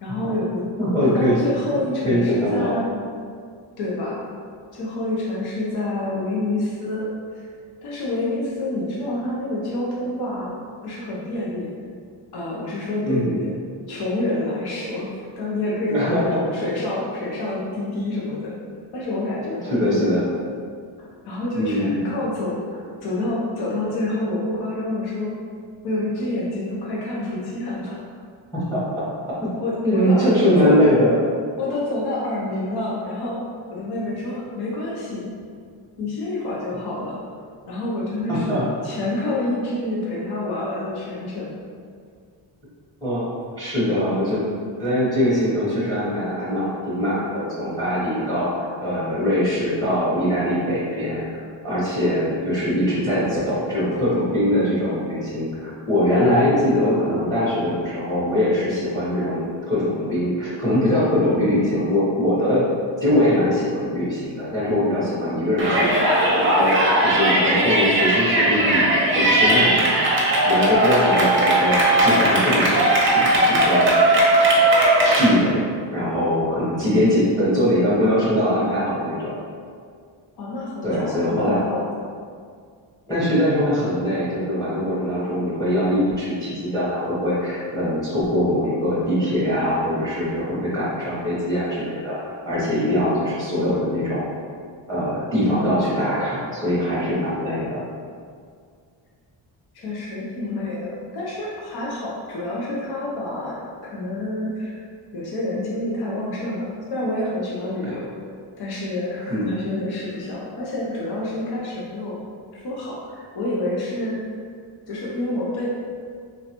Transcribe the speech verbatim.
然后嗯，哦，可以是大概最后一可以是程是在，想到，对吧？最后一程是在威尼斯，但是威尼斯你知道它那个交通吧，不是很便利。呃，我是说对于嗯，穷人来说，当然你也可以坐那种水上水上滴滴什么的，但是我感觉是的，是的，然后就全嗯，靠走，走到走到最后，我不夸张的说，我有一只眼睛都快看不见了。我我都确实蛮累的，我都走到耳鸣了，然后我的妹妹说没关系，你歇一会儿就好了。然后我真的是全靠意志力陪她玩完了全程。嗯，是的，我觉得这个行程确实安排的还蛮挺满的，从巴黎到呃瑞士到意大利北边，而且就是一直在走这种特种兵的这种旅行。我原来记得可能大学的时候，我也是喜欢这种特种兵，可能不叫特种兵旅行，我我的其实我也蛮喜欢旅行的，但是我比较喜欢一个人去旅行，就是你能够随心所欲地去吃饭，我觉得这样的我觉得是非常非常气味，然后可能几点几分坐哪个公交车都要安排好的那种。哦，那很对，好，很所以后来，好。但是但是会很累，就是玩的过程当中，你会要一直提心吊胆，会不会呃错过某一个地铁呀、或者是会不会赶不上飞机啊之类的，而且一定要就是所有的那种呃地方都要去打卡，所以还是蛮累的。确实挺累的，但是还好，主要是他吧，可能有些人精力太旺盛了。虽然我也很喜欢旅游，但是还是有嗯，点吃不消。而且主要是一开始没有说好，我以为是，就是因为我被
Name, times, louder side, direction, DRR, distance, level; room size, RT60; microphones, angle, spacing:
voice 1, 0.0-0.6 1.0-2.9 3.8-4.2 4.7-7.1 7.3-7.5 7.8-10.5 10.8-11.7 12.3-13.5 13.9-18.6 18.9-20.2 21.0-25.3 25.8-28.0 29.6-30.8 31.6-33.4 33.7-35.3 36.0-37.2 37.7-41.6 53.2-53.5 80.4-82.0 99.7-104.8 105.1-108.1 108.6-112.2 112.5-114.2 114.9-115.7, left 2 dB, 55° left, -5 dB, 0.7 m, -27 dB
voice 2, 0.8-1.4 2.0-2.7 13.0-13.4 15.9-16.4 19.7-20.2 21.5-22.1 28.5-29.0 29.8-31.2 38.3-38.7 43.0-43.3 43.6-44.4 44.8-51.3 51.6-62.7 63.0-70.1 70.5-73.9 75.0-75.6 75.9-79.3 80.8-81.6 83.1-92.2 92.5-94.2 94.9-97.8 109.3-109.6, left 1 dB, 10° left, -9 dB, 1.0 m, -22 dB
Yell, 65.6-75.3, right 1 dB, 25° right, 0.6 m, -18 dB
3.8 x 3.2 x 2.9 m, 2.1 s
wide cardioid pair, 175°, 48 cm